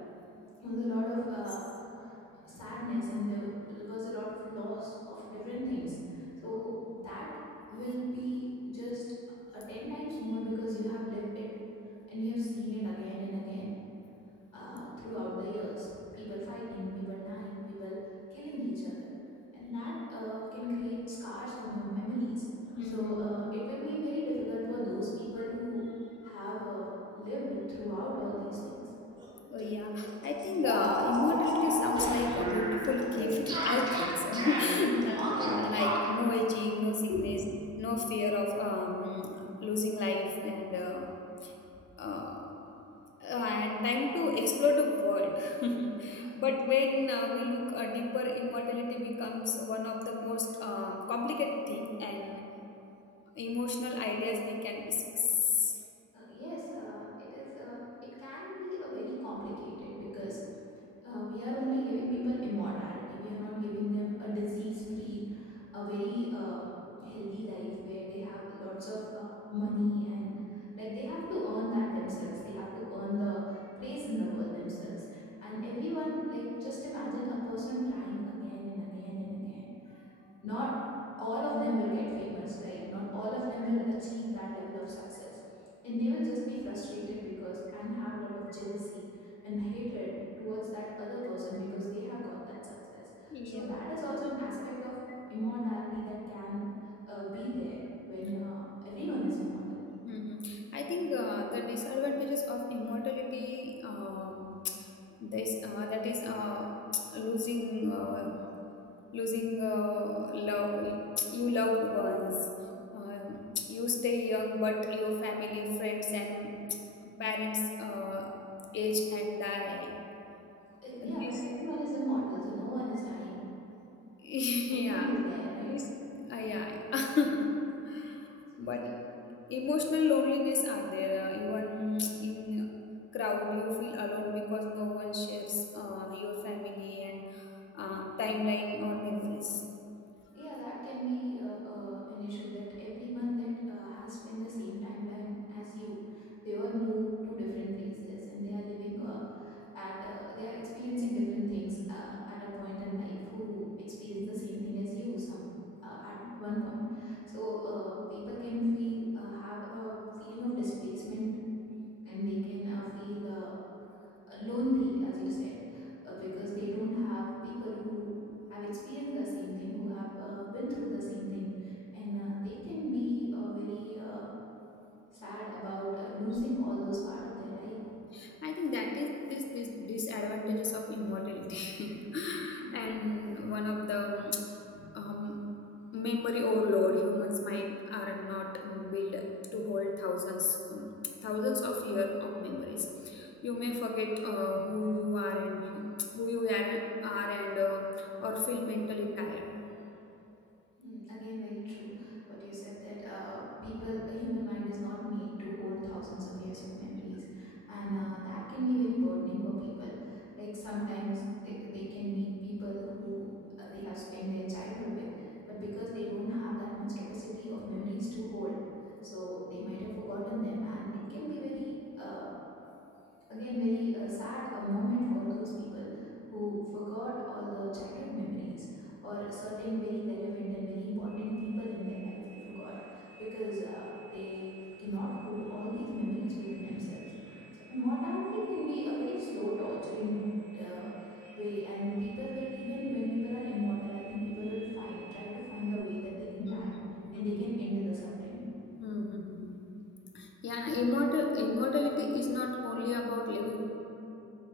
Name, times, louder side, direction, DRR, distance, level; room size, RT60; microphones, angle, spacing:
voice 1, 0.6-1.7 2.0-7.3 7.7-9.0 9.5-11.5 12.1-13.7 14.5-19.1 19.5-22.4 22.9-25.9 26.2-26.9 27.1-28.9 34.7-35.1 37.1-37.3 46.2-46.3 56.1-60.4 61.0-66.7 67.0-80.1 80.4-80.7 81.2-85.3 85.8-90.1 90.4-95.0 95.3-96.6 97.1-99.8 120.8-123.4 124.7-125.7 128.6-128.9 140.3-155.5 155.8-161.3 162.0-163.5 164.3-168.1 168.5-174.3 175.2-177.9 200.8-213.2 213.6-218.6 219.1-222.3 223.3-237.0 237.4-240.2 240.5-246.7 247.1-248.4, equal, 60° left, -8 dB, 1.3 m, -37 dB
voice 2, 22.7-23.2 29.5-37.4 37.8-41.1 41.4-41.5 42.0-42.5 43.2-52.4 53.4-54.9 55.3-55.7 93.3-93.8 100.0-104.9 105.2-108.4 109.1-112.4 112.9-118.3 118.7-119.9 121.0-121.3 124.2-125.1 125.6-125.9 126.2-127.5 127.9-128.9 129.5-132.7 133.1-139.6 156.2-156.4 170.3-170.5 176.2-176.4 178.1-184.4 184.8-185.4 185.9-189.2 189.5-190.9 191.2-199.4 206.9-207.0 246.4-247.4 248.8-249.6 250.1-253.6, left 3 dB, 40° left, 2 dB, 0.4 m, -33 dB
sound 1, 29.2-29.3 29.6-29.7 30.0-36.2, right 1 dB, 15° right, 0.4 m, -33 dB
sound 2, 231.0-245.8, right 6 dB, 90° left, 1.2 m, -55 dB
4.1 x 2.2 x 3.1 m, 2.9 s
cardioid pair, 90°, 30 cm